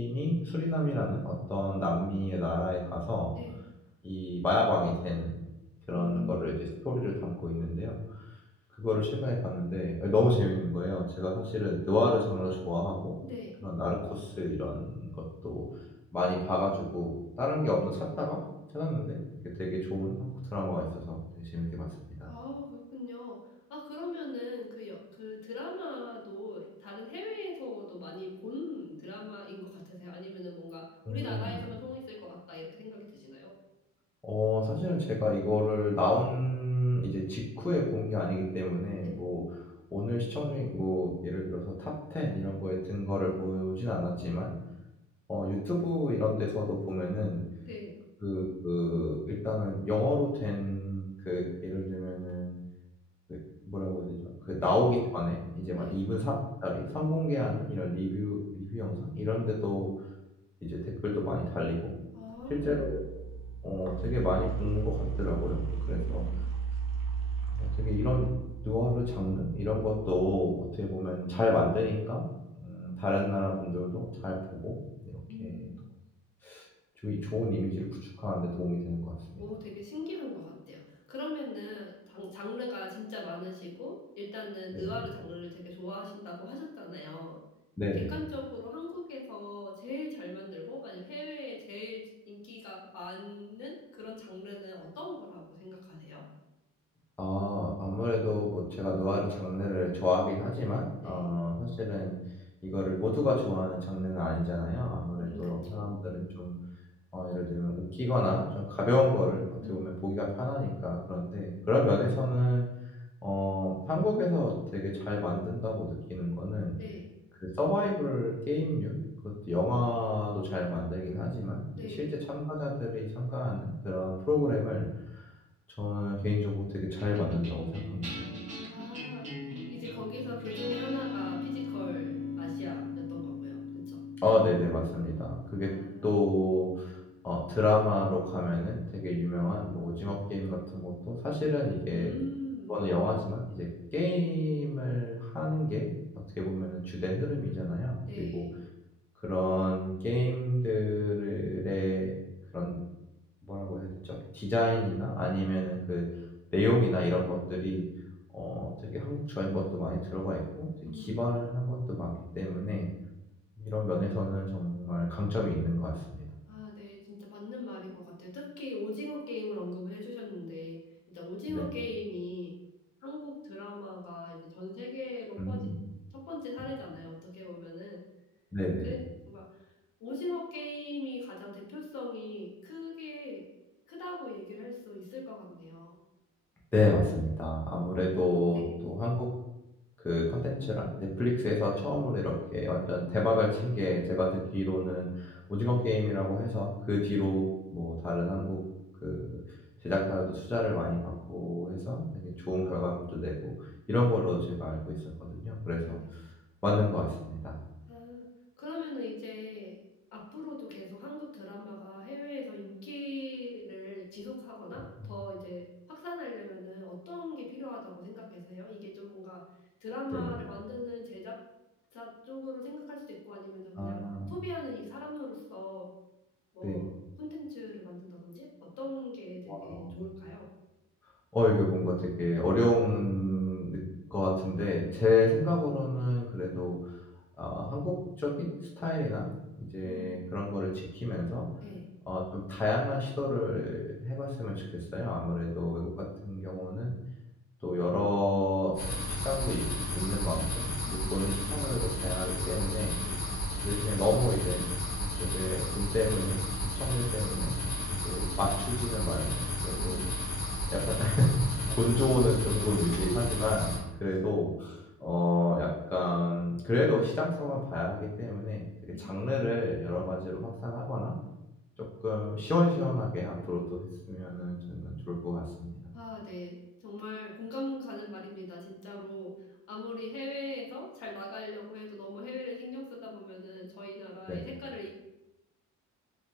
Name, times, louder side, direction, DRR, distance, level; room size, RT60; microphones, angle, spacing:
voice 1, 0.0-3.3 4.0-5.4 5.9-8.2 8.8-13.1 13.6-15.1 15.4-15.8 16.1-18.4 18.7-19.2 19.6-22.3 31.1-31.6 34.2-44.5 45.3-47.4 48.2-52.6 53.3-53.4 53.7-54.2 54.4-56.3 56.6-59.9 60.6-61.9 62.5-63.0 63.6-66.2 67.5-68.3 68.6-72.2 72.6-75.6 76.4-76.7 77.0-79.1 84.7-84.9 87.8-88.1 97.2-102.2 102.6-106.6 107.1-112.7 113.2-116.7 117.4-119.0 119.2-124.8 125.1-125.2 125.8-128.1 134.2-135.8 136.0-142.1 142.7-145.9 146.4-148.4 149.2-152.1 152.5-152.7 153.5-153.9 154.3-156.1 156.5-157.8 158.3-162.9 163.6-166.3 171.5-171.7 175.4-175.7 178.5-178.9 186.7-189.3 190.0-198.6 199.0-199.4 199.8-205.0 205.3-206.0 206.6-207.5 220.1-220.3 223.8-224.3 226.6-226.8 229.5-229.9 231.3-233.8 234.1-236.8 237.4-238.5 238.8-239.3 239.6-241.5 242.1-247.0 247.6-248.8 249.1-249.7 249.9-252.9 253.6-254.6 255.2-257.5 257.9-260.0 260.7-263.7 264.0-268.6 269.0-271.1 272.0-275.8 284.3-284.4, left 1 dB, 5° left, -4 dB, 0.4 m, -30 dB
voice 2, 5.9-6.6 13.2-13.6 22.3-33.5 47.7-48.0 55.7-56.0 62.1-63.0 65.8-66.4 75.3-75.8 79.4-87.4 87.9-96.2 101.0-101.3 105.2-105.9 109.6-109.9 116.8-117.1 121.7-122.2 128.7-129.3 129.6-134.0 135.6-136.1 141.9-142.9 148.1-148.6 160.8-161.2 166.5-172.6 173.0-175.7 176.1-178.0 178.8-179.0 179.3-179.7 180.0-183.5 183.9-186.0 187.8-187.9 188.5-188.7 205.8-206.0 207.9-208.3 208.6-209.8 210.1-219.4 219.8-221.4 221.9-225.9 226.5-230.5 239.8-240.2 241.6-241.9 250.8-251.1 253.0-253.2 259.7-260.2 262.9-263.3 264.0-264.1 268.9-269.1 275.9-284.9, left 2 dB, 85° left, -1 dB, 1.1 m, -41 dB
sound 1, 62.4-70.9, right 6 dB, 65° right, 0.8 m, -35 dB
sound 2, 127.0-137.6, left 4 dB, 25° right, 0.8 m, -40 dB
sound 3, 248.7-263.8, left 1 dB, 35° left, 1.0 m, -33 dB
3.2 x 3.0 x 2.7 m, 0.90 s
cardioid pair, 170°, 29 cm